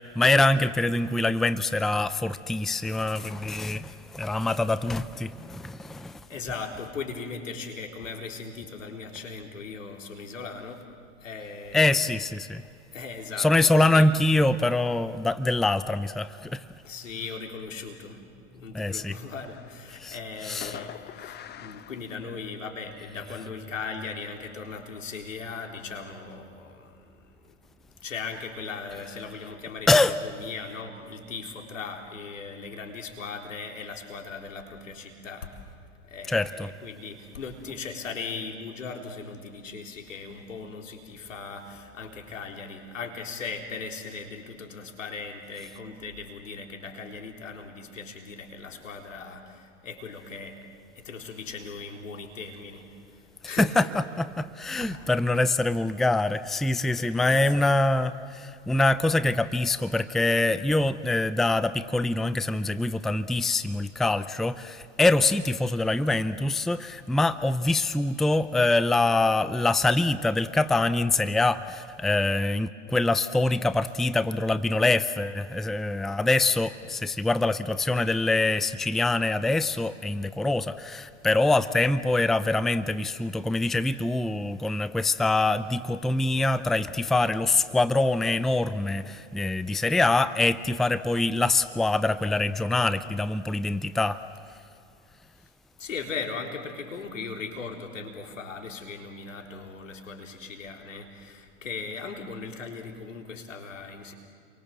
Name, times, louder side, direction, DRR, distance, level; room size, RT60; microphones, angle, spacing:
voice 1, 0.2-6.2 11.7-12.6 13.4-16.6 18.7-19.2 20.0-20.2 20.4-20.8 29.9-30.1 36.3-36.7 53.4-53.8 54.2-94.2, left 2 dB, ahead, 13 dB, 0.5 m, -24 dB
voice 2, 5.9-10.9 11.2-12.2 12.9-14.1 16.8-18.2 18.5-27.6 28.0-35.5 36.0-50.6 50.9-53.9 54.5-55.4 56.2-56.4 57.0-57.7 67.0-67.1 73.8-73.9 89.0-89.2 95.4-95.5 95.8-104.1, left 4 dB, 85° left, 3 dB, 4.0 m, -38 dB
Fireworks, 19.0-20.0 20.6-22.8, left 10 dB, 25° left, 1.2 m, -44 dB
30.0 x 23.5 x 7.7 m, 2.4 s
hypercardioid pair, 105°, 37 cm